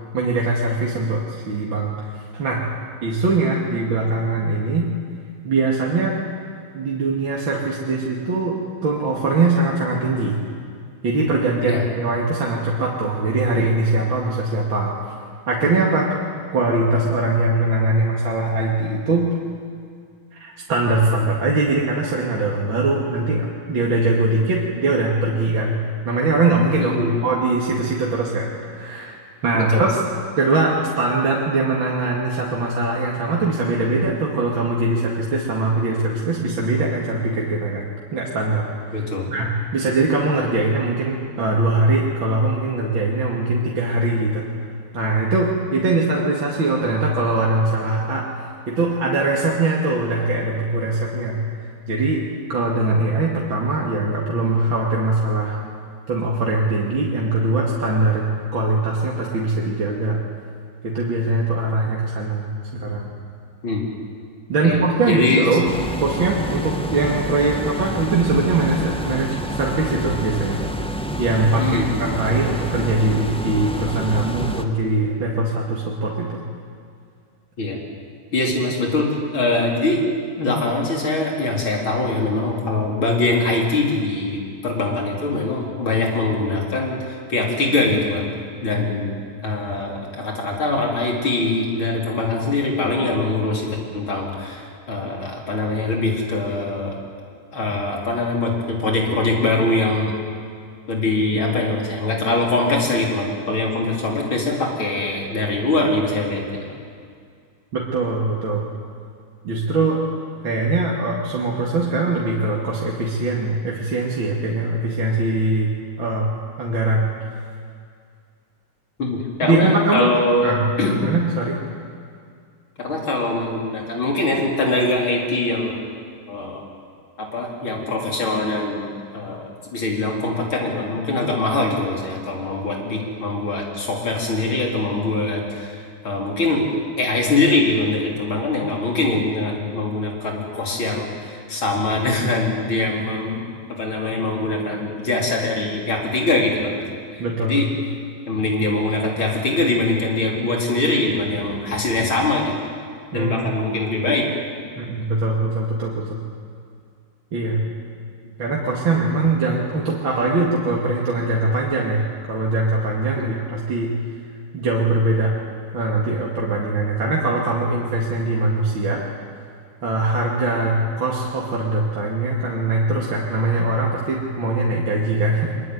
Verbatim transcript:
menyediakan servis untuk si bank. Nah, isunya di belakangan ini biasanya di dunia service desk itu turnovernya sangat-sangat tinggi. Jadi pergantian orang itu sangat cepat tuh. Jadi hari ini siapa bisa siapa. Akhirnya apa? Kualitas orang yang menangani masalah I T itu standar-standar aja. Jadi karena sering ada orang baru, nanti dia udah jago dikit, dia udah pergi kan. Namanya orang nggak mungkin dong mau di situ-situ terus kan. Nah, betul. Terus kedua, standar dia menangani satu masalah yang sama tuh bisa beda-beda tuh. Kalau kamu jadi service desk sama aku jadi service desk bisa beda kan cara pikir kita kan, nggak standar. Betul. Nah, bisa jadi kamu ngerjainnya mungkin uh, dua hari, kalau aku mungkin ngerjainnya mungkin tiga hari gitu. Nah itu itu yang distandarisasi. Oh ternyata kalau ada masalah A itu ada resepnya tuh, udah kayak ada buku resepnya. Jadi kalau dengan A I pertama ya nggak perlu khawatir masalah turnover yang tinggi. Yang kedua standar kualitasnya pasti bisa dijaga. Itu biasanya tuh arahnya ke sana sekarang. Hmm. Dan posnya ini loh, posnya untuk yang proyek apa itu disebutnya managed service itu biasanya. Yang pakai A I kerja di, di perusahaan kamu untuk di level satu support itu. Iya. Iya sih mas, betul. Uh, jadi belakangan sih saya yang saya tahu ya memang kalau bagian I T di perbankan itu memang banyak menggunakan pihak ketiga gitu kan. Dan uh, kata-kata orang I T dari perbankan sendiri paling yang mengurus tentang uh, apa namanya lebih ke uh, apa namanya buat proyek-proyek baru yang lebih apa ya mas, nggak terlalu kompleks gitu kan. Kalau yang kompleks kompleks biasanya pakai dari luar nih saya lihat. Betul betul. Justru kayaknya uh, semua proses sekarang lebih ke cost efisien, efisiensi ya kayaknya efisiensi uh, anggaran. Hmm. Karena kalau nah, sorry. Karena kalau menggunakan mungkin ya tenaga I T yang uh, apa yang profesional dan bisa dibilang kompeten, mungkin agak mahal gitu saya kalau membuat membuat software sendiri atau membuat uh, mungkin A I sendiri gitu dari perbankan yang nggak mungkin ya dengan menggunakan cost yang sama dengan dia mem, apa namanya menggunakan jasa dari pihak ketiga gitu kan. Betul. Jadi mending dia menggunakan pihak ketiga dibandingkan dia buat sendiri gitu kan yang hasilnya sama gitu. Dan bahkan mungkin lebih baik. Betul betul betul betul. Iya. Karena costnya memang jang, untuk apalagi untuk perhitungan jangka panjang ya. Kalau jangka panjang ya pasti jauh berbeda nah, nanti perbandingannya. Karena kalau kamu investnya di manusia, uh, harga cost over the time-nya kan naik terus kan. Namanya orang pasti maunya naik gaji kan.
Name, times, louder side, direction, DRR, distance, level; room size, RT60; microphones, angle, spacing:
voice 1, 0.1-2.6 3.0-4.9 5.4-6.2 6.7-10.4 11.0-14.9 15.5-16.1 16.5-19.3 20.3-25.8 26.0-29.2 29.4-30.0 30.4-39.0 39.3-44.5 44.9-48.3 48.7-52.2 52.5-55.6 56.1-60.2 60.8-63.1 64.5-65.7 66.0-70.6 71.2-76.4 107.7-108.7 109.4-110.0 110.4-115.7 116.0-116.3 116.6-117.1 119.4-120.1 120.4-121.6 147.2-147.6 153.1-153.5 154.8-156.2 157.3-157.6 158.4-163.9 164.5-165.3 165.7-169.0 169.8-175.5, right 2 dB, 70° right, -3 dB, 3.1 m, -21 dB
voice 2, 26.8-27.1 29.5-29.9 38.9-39.3 63.6-63.9 64.6-64.8 65.1-65.5 71.6-71.8 77.6-77.8 78.3-80.0 80.4-88.3 88.6-89.1 89.4-93.7 93.9-97.0 97.5-100.2 100.9-106.6 119.0-120.9 122.8-125.8 126.3-126.6 127.2-128.9 129.1-136.6 137.0-146.8 147.1-147.7 148.3-152.5 153.1-154.3 163.2-163.3, left 2 dB, 75° left, 0 dB, 4.8 m, -22 dB
sound 1, 65.6-74.6, equal, 5° left, 0.9 m, -28 dB
23.5 x 23.0 x 9.5 m, 2.2 s
omnidirectional pair, 2.3 m